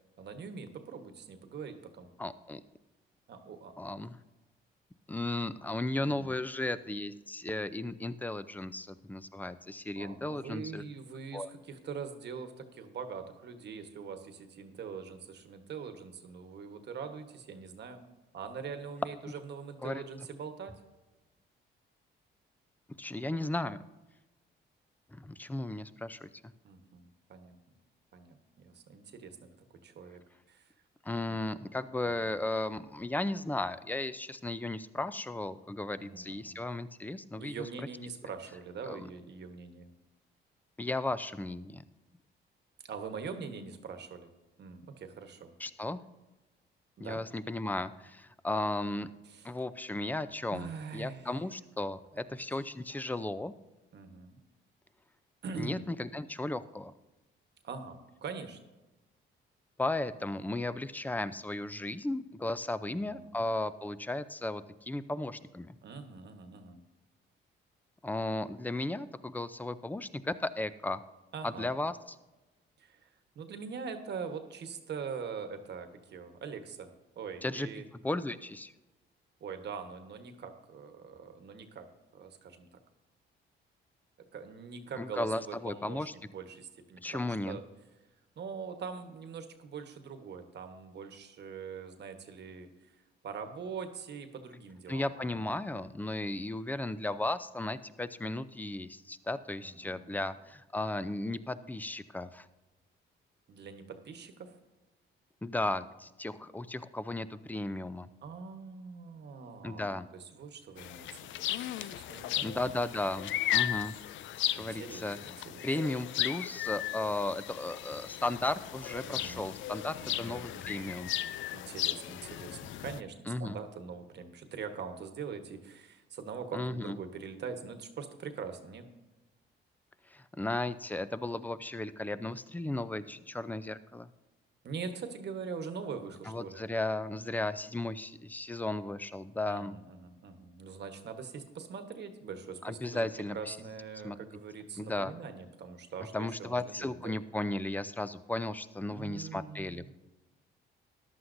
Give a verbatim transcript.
Она не умеет, попробуйте с ней поговорить потом. А, у А, о, а. ам, м, а у неё новая же это есть, э, ин Intelligence это называется, Siri А, ну Intelligence или вы что-то вы из такое. каких-то разделов таких богатых людей, если у вас есть эти интеллидженсы, шминтеллидженсы, ну вы вот и радуйтесь, я не знаю. А она реально умеет уже в новом Говорит интеллидженсе болтать? Ч я не знаю. М, почему вы меня спрашиваете? Мгм. Понятно, понятно, ясно. Интересный вы такой человек. М, как бы, эм, я не знаю. Я, если честно, её не спрашивал, как говорится. Мгм, Если мгм. вам интересно, вы её Её мнение не спросите. спрашивали, да, вы Эм её её мнение? Я ваше мнение. А вы моё мнение не спрашивали? М, окей, хорошо. Что? Я Да. вас не понимаю. Ам, в общем, я о чём? Я к тому, что это всё очень тяжело. Мгм. Нет никогда ничего лёгкого. Ага, конечно. Поэтому мы облегчаем свою жизнь голосовыми, Мгм. а, получается, вот такими помощниками. Мгм, мгм, мгм. А, для меня такой голосовой помощник- это "Эко", а для Ага. вас? Ну, для меня это вот чисто это, как её, Алекса. Ой, или ChatGPT пользуетесь? Ой, да, но но не как, э, но не как, э, скажем так ка не как М, голосовой голосовой помощник в помощник? большей степени, потому Почему нет? что, ну, там немножечко больше другое. Там больше, знаете ли, по работе и по другим Ну, я делам. понимаю, но и уверен, для вас там на эти пять минут есть, да, то есть, э, Мгм. для, а, н не подписчиков. Для неподписчиков? Да, т тех у тех, у кого нету премиума. А, Да. то есть вот что вы имеете в виду. Да-да-да. Мгм. Как говорится, Интересно, интересно. премиум плюс, а, это, э, э, стандарт уже прошёл. Стандарт- это новый премиум. Интересно, интересно. Конечно, Мгм. стандарт- это новый премиум. Ещё три аккаунта сделаете и с одного аккаунта на Мгм. другой перелетаете. Ну, это ж просто прекрасно, нет? Знаете, это было бы вообще великолепно. Вы смотрели новое ч "Чёрное зеркало"? Нет, кстати говоря, уже новое вышло, что Вот ли? зря зря. седьмой се сезон вышел, да. Мгм, мгм, мгм. Ну, значит, надо сесть посмотреть. Большое спасибо за Обязательно посидите, прекрасное, как посмотрите. говорится, Да. напоминание, потому что а что Потому ещё что вы можно делать, отсылку да? не поняли. Я сразу понял, что, ну, вы не смотрели. М.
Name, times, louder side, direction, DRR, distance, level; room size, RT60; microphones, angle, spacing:
voice 1, 0.2-2.1 3.3-3.8 6.0-6.3 10.0-18.0 18.3-20.8 26.6-27.6 28.1-29.5 29.8-30.2 30.5-30.7 32.2-32.3 35.9-36.6 37.4-39.9 42.8-44.3 44.6-45.5 47.0-47.2 49.2-49.5 50.5-51.4 52.4-52.5 53.9-54.4 55.4-55.9 57.6-58.6 62.8-63.4 65.8-66.8 71.3-71.7 72.8-76.9 77.2-77.9 79.4-81.9 82.1-82.7 84.3-87.6 88.4-92.9 93.2-95.4 99.6-100.3 103.5-104.6 108.2-112.7 114.5-115.7 119.0-119.5 120.0-120.8 121.5-128.9 134.6-136.6 139.4-147.2 148.8-149.9, right 5 dB, 60° right, 7 dB, 1.2 m, -43 dB
voice 2, 2.2-2.6 3.8-4.2 5.1-10.8 11.3-11.5 19.8-20.0 23.0-23.8 25.1-26.3 31.0-37.7 38.9-39.0 40.8-41.8 45.6-46.0 47.0-49.1 49.4-53.5 55.6-56.9 59.8-65.8 68.0-71.0 71.4-72.2 77.4-77.7 78.0-78.7 85.0-86.1 87.0-87.6 94.9-102.5 105.4-108.1 109.6-110.1 112.3-114.0 114.6-115.2 115.6-121.1 123.3-123.6 126.5-127.0 130.1-134.1 136.3-139.8 142.6-143.6 144.0-144.2 144.8-145.1 146.1-149.9, left 2 dB, 10° left, 14 dB, 0.5 m, -35 dB
sound 1, 110.8-123.0, left 13 dB, 75° left, 0.4 m, -36 dB
14.0 x 11.0 x 2.6 m, 1.1 s
cardioid pair, 90°, 20 cm